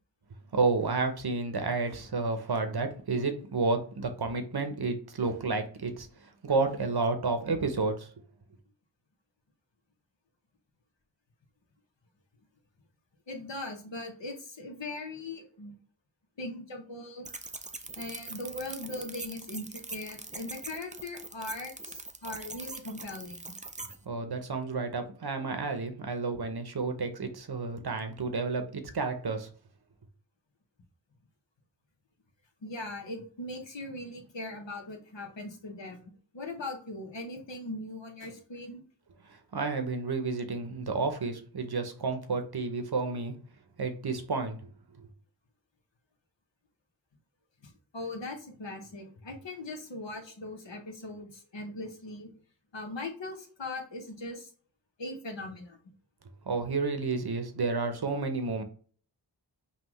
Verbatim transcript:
Oh, I have seen the ads uh, for that. Is it worth the commitment? It look like it's got a lot of episodes. It does, but it's very bingeable, and the world building is intricate, and the character arcs are really compelling. Uh, that sounds right up uh, my alley. I love when a show takes its uh, time to develop its characters. Yeah, it makes you really care about what happens to them. What about you? Anything new on your screen? I have been revisiting The Office. It's just comfort T V for me at this point. Oh, that's a classic. I can just watch those episodes endlessly. Uh, Michael Scott is just a phenomenon. Oh, he really is. Yes, there are so many moments.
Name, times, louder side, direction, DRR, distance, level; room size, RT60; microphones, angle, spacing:
voice 1, 0.5-6.1 6.4-8.1 24.1-29.5 39.5-43.4 43.8-44.7 45.0-45.1 56.5-58.6, right 3 dB, 55° right, 7 dB, 0.8 m, -31 dB
voice 2, 13.3-15.7 16.4-17.3 17.9-23.4 32.6-36.0 36.3-38.8 47.6-52.3 52.7-54.5 55.0-55.8, left 2 dB, 70° left, 3 dB, 1.1 m, -40 dB
sound 1, 17.2-24.0, right 3 dB, 15° right, 0.4 m, -42 dB
5.6 x 2.4 x 3.1 m, 0.43 s
wide cardioid pair, 60°, 46 cm